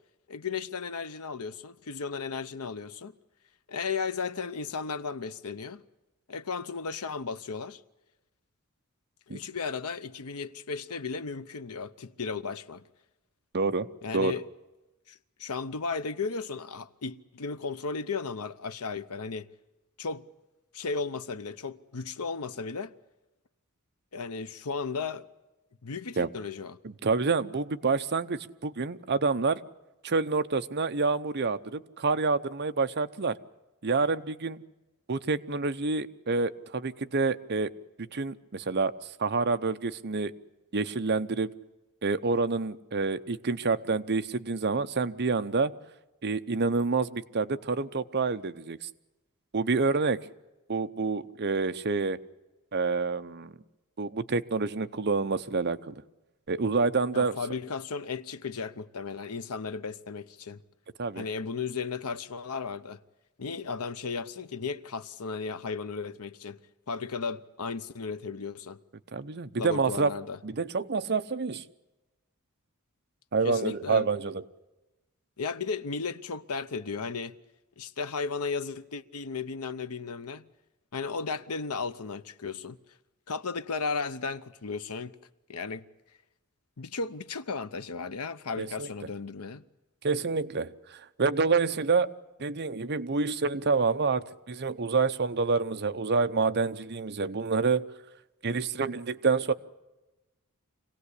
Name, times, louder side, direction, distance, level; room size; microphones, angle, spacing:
voice 1, 0.3-3.2 3.7-5.8 6.3-7.8 9.3-12.9 14.0-14.4 15.1-19.5 20.0-20.3 20.7-22.9 24.1-25.3 25.8-26.8 57.1-60.6 61.1-63.0 63.4-66.6 66.9-68.8 69.6-70.4 73.4-74.1 75.4-77.4 77.8-80.5 80.9-82.8 83.3-85.1 85.5-85.8 86.8-89.6, left 4 dB, 80° left, 0.8 m, -35 dB
voice 2, 13.5-13.9 14.1-14.3 26.2-26.3 26.8-29.6 30.0-33.4 33.8-34.6 35.1-37.7 38.0-40.3 40.7-41.5 42.0-45.7 46.2-48.9 49.5-50.2 50.7-52.2 52.7-53.6 54.0-56.0 56.5-57.4 61.0-61.2 69.1-70.1 70.4-71.6 73.3-74.4 88.6-88.9 90.0-92.1 92.4-97.9 98.4-99.5, right 4 dB, 50° right, 0.8 m, -28 dB
25.5 x 17.5 x 8.3 m
head